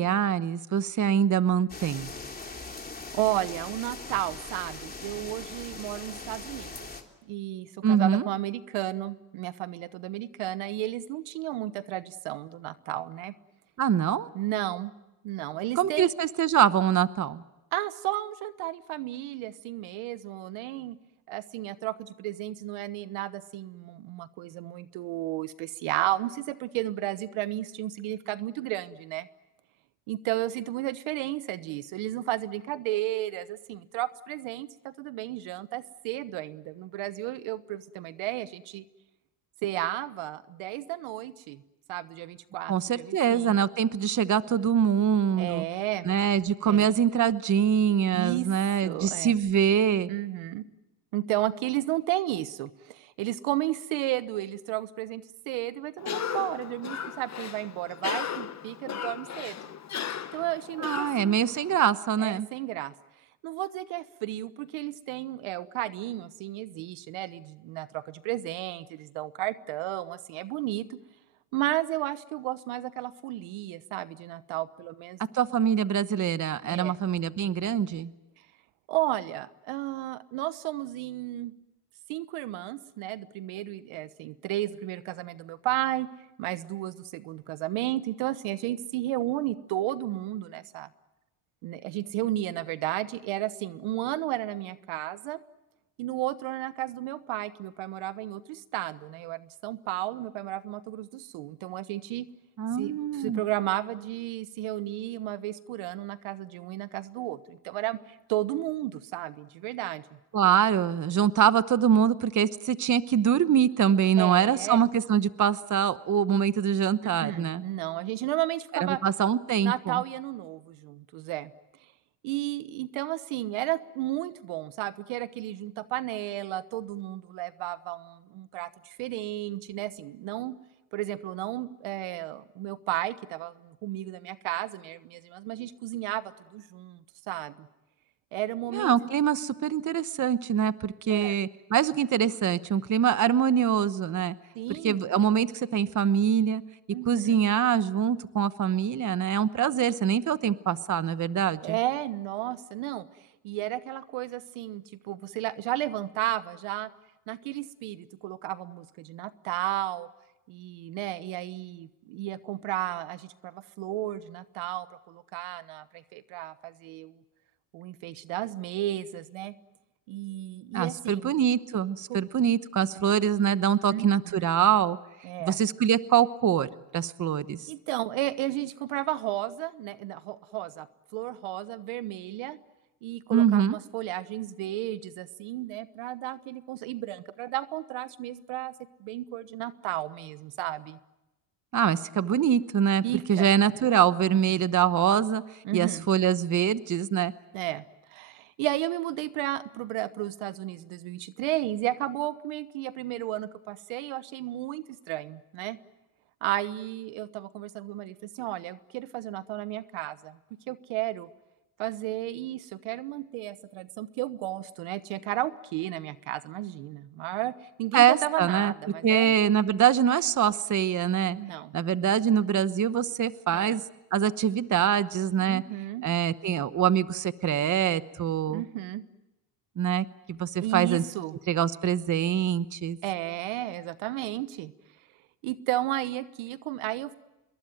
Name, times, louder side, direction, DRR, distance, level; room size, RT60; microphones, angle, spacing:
voice 1, 0.0-2.1 7.8-8.2 13.8-14.3 15.8-17.4 42.7-45.6 46.0-50.1 60.8-62.5 75.3-78.1 102.6-103.4 110.3-117.6 118.8-120.0 138.7-144.3 144.8-146.6 147.1-151.8 170.7-175.0 175.4-176.7 176.9-177.6 183.3-183.8 191.7-193.0 193.3-195.4 195.7-197.3 217.9-218.7 219.0-221.4 221.7-223.8 224.1-225.6 226.0-228.6 229.8-231.0 231.5-233.0, right 9 dB, 40° right, 15 dB, 1.0 m, -24 dB
sound 1, 1.7-7.0, left 3 dB, 20° left, 3.4 m, -41 dB
voice 2, 3.1-6.9 7.2-13.3 14.3-14.9 15.2-16.1 17.7-21.0 21.3-29.3 30.1-38.8 39.6-41.6 41.9-43.5 45.4-46.1 46.6-46.9 48.1-48.5 48.8-49.3 50.1-50.6 51.1-59.6 60.3-61.4 62.2-62.9 63.4-71.0 71.5-75.2 76.6-77.0 78.9-81.5 82.1-86.1 86.4-90.9 91.6-95.4 96.0-102.3 102.8-108.0 108.3-110.2 114.2-114.8 117.0-119.0 119.6-121.5 122.2-130.6 130.9-137.7 138.3-139.1 141.1-141.3 144.5-145.0 146.9-147.4 151.6-153.1 153.4-156.9 157.3-160.1 160.5-167.1 167.7-169.6 170.1-171.3 172.1-172.2 173.0-173.1 173.9-174.5 175.2-175.6 177.7-180.9 181.1-182.6 183.0-188.7 189.0-191.0 193.0-193.5 194.3-194.4 195.6-196.1 197.5-205.8 206.4-210.4 210.7-211.3 211.8-217.5 217.8-219.3 221.3-221.7 223.5-223.8 225.4-226.1 228.5-229.0 230.6-231.4 233.0-234.7 235.4-237.1, right 16 dB, 75° right, 15 dB, 1.2 m, -33 dB
Cough, 56.0-61.8, left 8 dB, 35° left, 1.1 m, -36 dB
27.0 x 21.5 x 9.2 m, 0.98 s
supercardioid pair, 90°, 49 cm